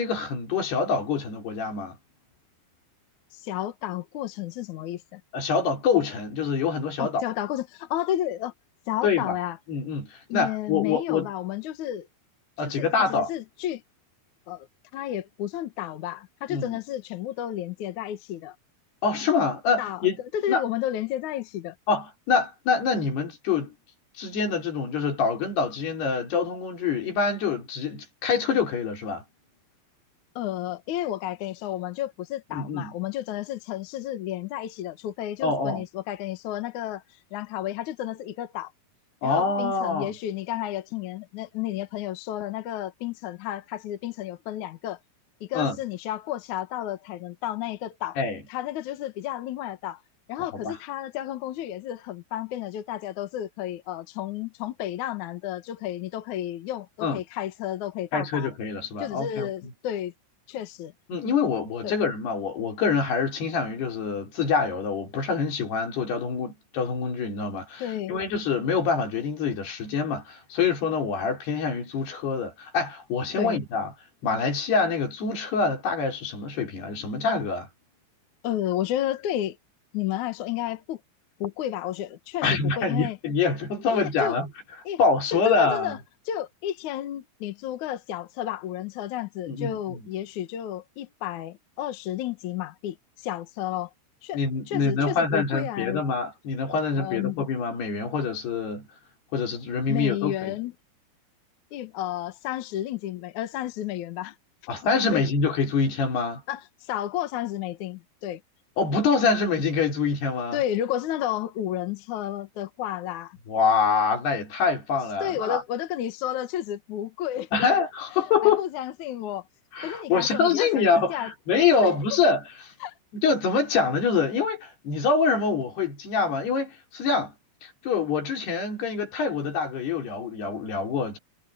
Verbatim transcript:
一个很多小岛构成的国家吗？小岛过程是什么意思？呃，小岛构成就是有很多小岛。哦、小岛构成哦，对对对哦，小岛呀。嗯嗯，那我没有吧？我们就是、就是、几个大岛是巨，呃，它也不算岛吧，它就真的是全部都连接在一起的。嗯、哦，是吗？呃，岛也对对对，我们都连接在一起的。哦，那那那你们就之间的这种就是岛跟岛之间的交通工具，一般就直接开车就可以了，是吧？呃，因为我该跟你说，我们就不是岛嘛，嗯嗯我们就真的是城市是连在一起的，除非就跟你、哦哦、我该跟你说那个兰卡威，它就真的是一个岛。然后槟城，哦、也许你刚才有听你的那你的朋友说的那个槟城，它它其实槟城有分两个，一个是你需要过桥到了才能到那一个岛，嗯、它那个就是比较另外的岛。然后可是它的交通工具也是很方便的，就大家都是可以呃从从北到南的就可以，你都可以用，都可以开车，嗯、都可以到达，开车就可以了是吧？就只是 okay. 对。确实，嗯，因为我我这个人嘛，我我个人还是倾向于就是自驾游的，我不是很喜欢坐交通工交通工具，你知道吗？对，因为就是没有办法决定自己的时间嘛，所以说呢，我还是偏向于租车的。哎，我先问一下，马来西亚那个租车啊，大概是什么水平啊？什么价格啊？呃，我觉得对你们来说应该不不贵吧？我觉得确实不贵，因为你你也不用这么讲了，不好说的。真的。就一天你租个小车吧，五人车这样子，就也许就一百二十令吉马币，小车咯。你你能换算成别的吗？你能换算成别的货币吗？嗯、美元或者是或者是人民币都可以。美元一呃三十令吉美呃三十美元吧。啊，三十美金就可以租一天吗？啊，少过三十美金，对。哦，不到三十美金可以租一天吗？对，如果是那种五人车的话啦。哇，那也太棒了。对，我都我都跟你说了，确实不贵，还不相信我。可是你我相信你啊，没有，不是，就怎么讲呢？就是因为你知道为什么我会惊讶吗？因为是这样，就我之前跟一个泰国的大哥也有聊聊聊过。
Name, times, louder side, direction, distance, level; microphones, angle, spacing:
voice 1, 0.0-2.0 5.3-7.2 9.0-9.3 9.7-11.3 12.6-13.3 16.5-16.8 19.0-20.2 20.5-20.6 21.9-23.7 24.2-29.2 32.5-32.9 35.4-35.8 39.2-40.2 45.5-45.8 48.2-48.4 50.6-50.8 57.0-57.2 58.1-59.5 61.1-73.9 74.2-77.7 82.4-84.5 85.0-86.0 89.5-90.0 94.3-98.9 99.3-100.6 104.7-106.4 108.8-110.6 113.5-115.6 117.5-118.6 119.7-122.4 123.1-127.3 127.6-131.2, left 5 dB, 80° left, 6.2 m, -25 dB
voice 2, 3.3-5.2 7.0-8.5 8.9-9.6 10.3-12.1 12.6-13.8 14.5-14.7 14.9-18.6 19.8-20.0 20.3-21.8 30.4-37.0 37.3-38.7 39.2-45.0 45.4-48.2 48.5-50.0 50.3-58.5 59.0-60.1 60.5-60.9 61.8-61.9 67.8-68.1 73.4-73.6 78.4-79.6 79.9-81.0 81.4-83.2 83.9-84.4 84.9-85.0 85.3-86.0 86.3-93.9 94.2-94.4 94.7-96.0 96.9-97.5 99.9-100.7 101.7-104.4 105.1-105.2 106.5-108.4 110.5-113.4 115.2-117.5 118.4-119.4 119.8-121.3 121.8-122.2 122.8-122.9, left 12 dB, 65° left, 2.2 m, -32 dB
omnidirectional pair, 4.6 m